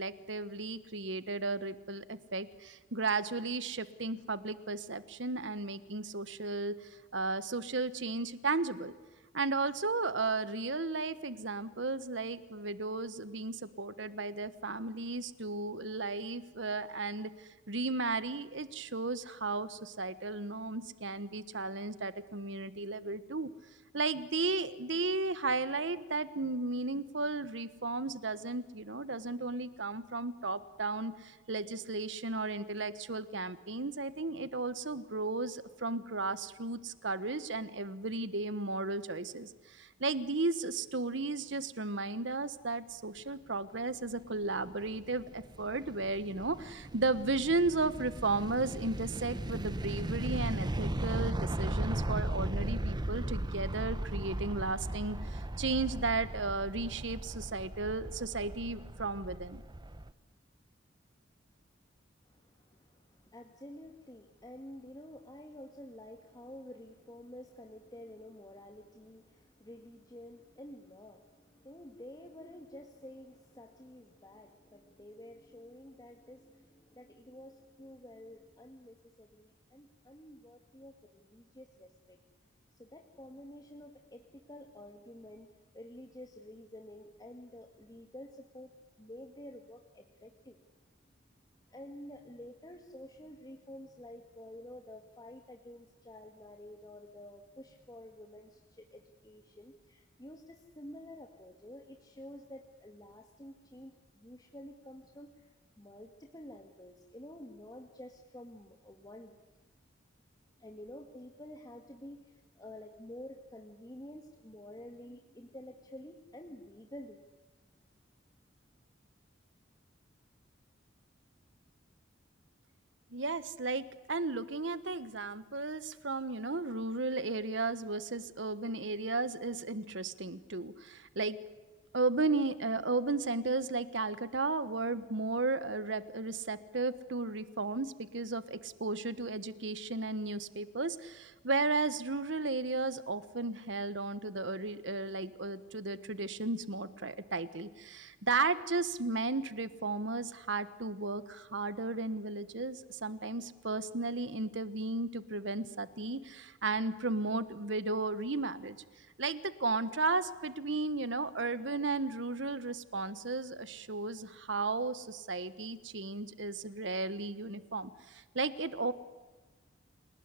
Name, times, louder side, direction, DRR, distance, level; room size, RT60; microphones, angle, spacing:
voice 1, 0.0-8.9 9.3-17.3 17.7-23.5 23.9-59.6 123.1-131.4 131.9-158.8 159.2-168.9, right 3 dB, 70° right, 15 dB, 1.3 m, -34 dB
sound 1, 44.6-60.1, right 1 dB, 25° right, 0.9 m, -37 dB
voice 2, 62.3-82.2 82.8-85.5 85.7-88.7 89.0-90.6 91.7-109.4 110.6-117.2, left 1 dB, 20° left, 3 dB, 1.9 m, -50 dB
29.0 x 19.5 x 9.8 m, 1.2 s
head